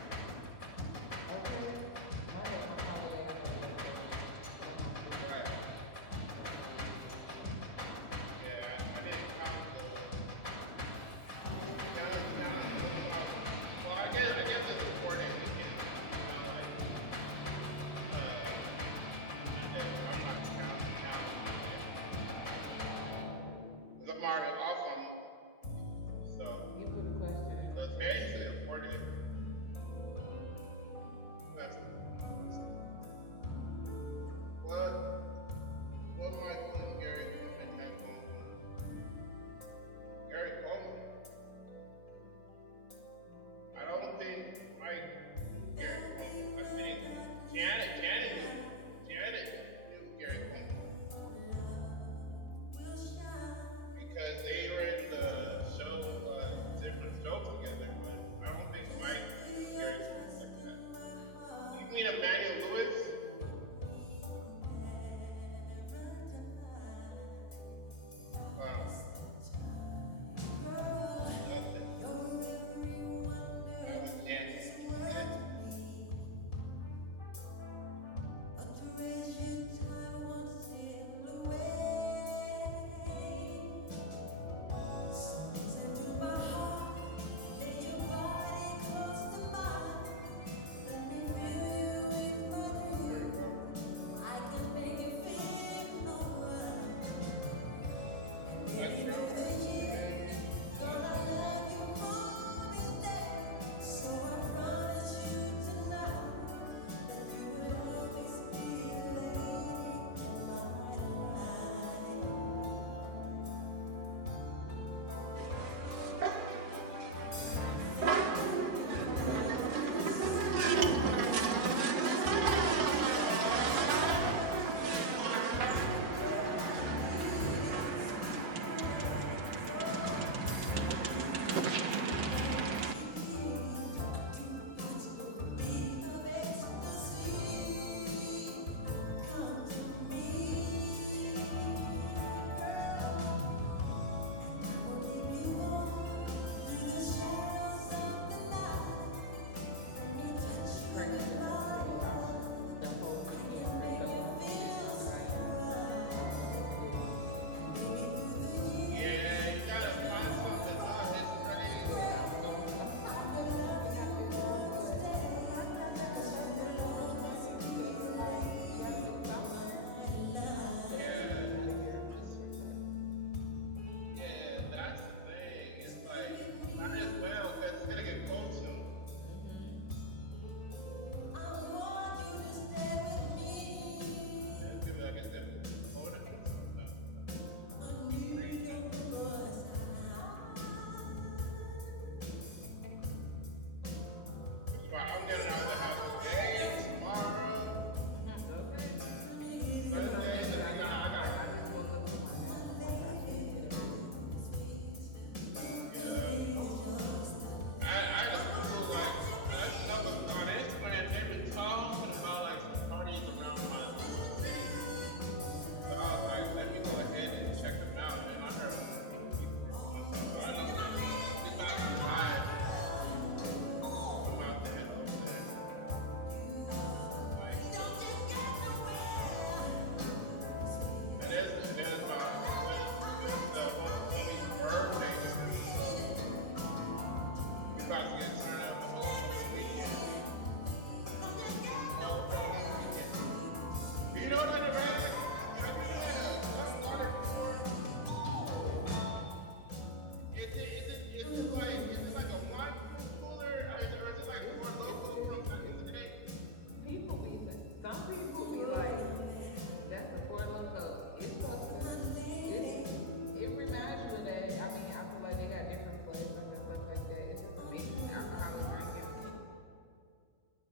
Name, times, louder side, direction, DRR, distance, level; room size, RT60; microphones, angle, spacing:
voice 1, 1.3-1.9 2.2-4.1 4.6-5.7 6.4-7.6 26.8-28.2 38.1-38.3 43.3-44.2 124.0-125.1 150.7-152.3 152.7-155.6 156.2-157.0 161.7-165.0 165.4-169.9 170.6-172.8 179.2-179.9 182.1-182.9 198.1-199.0 199.9-204.4 248.5-248.9 254.4-255.8 256.8-259.0 259.5-261.9 262.5-262.7 263.3-269.3, left 2 dB, 55° left, 3 dB, 6.2 m, -45 dB
voice 2, 8.4-10.0 11.9-13.3 13.8-14.8 15.0-15.8 16.3-16.7 18.1-18.6 19.4-21.3 21.6-21.8 24.0-25.1 26.4-26.6 27.8-29.0 31.5-31.7 32.2-32.5 34.6-34.9 36.2-38.5 40.3-41.0 43.8-44.4 44.8-45.0 45.5-46.5 46.8-47.0 47.5-48.6 49.1-49.4 49.9-50.7 54.0-60.2 60.6-60.8 61.7-63.1 68.6-68.9 71.5-71.9 73.8-74.6 75.1-75.3 93.1-93.5 98.8-99.5 99.8-100.4 100.8-101.6 105.7-105.8 106.0-106.2 106.5-106.8 109.0-109.1 119.2-119.4 125.5-125.6 158.9-161.9 171.0-171.7 174.1-174.9 175.3-176.3 176.8-178.8 184.6-185.5 185.9-186.4 186.8-186.9 188.4-188.8 194.9-196.0 196.2-197.8 199.9-201.4 205.9-206.4 207.8-209.1 209.5-214.7 215.9-218.8 219.1-219.2 219.6-220.8 221.4-222.4 224.3-225.4 227.4-227.6 228.1-228.3 229.6-230.1 231.2-232.9 233.2-236.0 237.8-240.0 242.0-243.1 244.1-245.1 245.6-247.6 250.3-255.4 255.9-256.1, right 3 dB, 90° right, 0 dB, 5.7 m, -40 dB
voice 3, 11.4-13.8 14.1-15.4 15.8-16.4 16.8-23.3 46.2-46.9 53.3-53.4 55.2-55.3 59.4-59.9 61.5-61.6 70.4-71.5 72.0-73.4 73.7-74.0 74.8-75.2 78.8-79.5 79.9-80.4 81.4-82.6 83.3-83.4 84.7-86.8 87.6-89.1 89.5-89.9 90.9-93.2 93.7-97.5 97.9-98.0 98.5-100.0 100.3-100.4 100.7-105.5 105.8-106.3 107.1-108.3 108.5-113.3 114.3-114.4 114.7-115.6 115.9-116.3 116.7-120.0 120.2-121.4 121.6-121.8 122.5-125.1 125.7-127.7 128.2-129.3 129.7-131.6 131.9-132.7 132.9-134.1 134.4-134.5 134.8-134.9 135.6-138.4 138.9-139.0 139.3-143.5 143.8-144.3 144.6-149.0 149.6-149.7 150.0-152.6 153.3-159.4 159.8-164.7 165.0-165.7 166.0-168.4 168.7-169.6 170.0-172.0 172.9-173.0 176.2-176.3 176.6-177.1 181.4-183.1 183.4-184.4 187.9-188.8 189.1-189.4 190.6-190.7 195.3-196.7 197.1-197.3 198.8-198.9 199.4-200.5 202.8-203.4 203.7-203.8 205.6-207.1 208.2-210.0 210.3-210.4 212.1-212.3 213.6-213.7 214.0-215.3 215.8-217.0 218.1-218.2 218.5-218.8 220.1-224.3 224.6-224.7 225.1-226.0 226.7-230.1 230.4-230.9 231.2-231.3 231.6-236.3 236.6-237.5 237.8-237.9 238.2-240.1 241.1-241.9 242.3-242.8 243.1-247.7 248.1-249.1 251.2-252.2 258.4-258.9 261.9-262.7 268.0-268.1 268.7-268.8 269.2-269.3, left 1 dB, 20° left, -1 dB, 7.4 m, -38 dB
sound 1, 115.4-132.9, right 5 dB, 50° right, 2.2 m, -34 dB
28.5 x 22.5 x 9.1 m, 2.3 s
omnidirectional pair, 4.5 m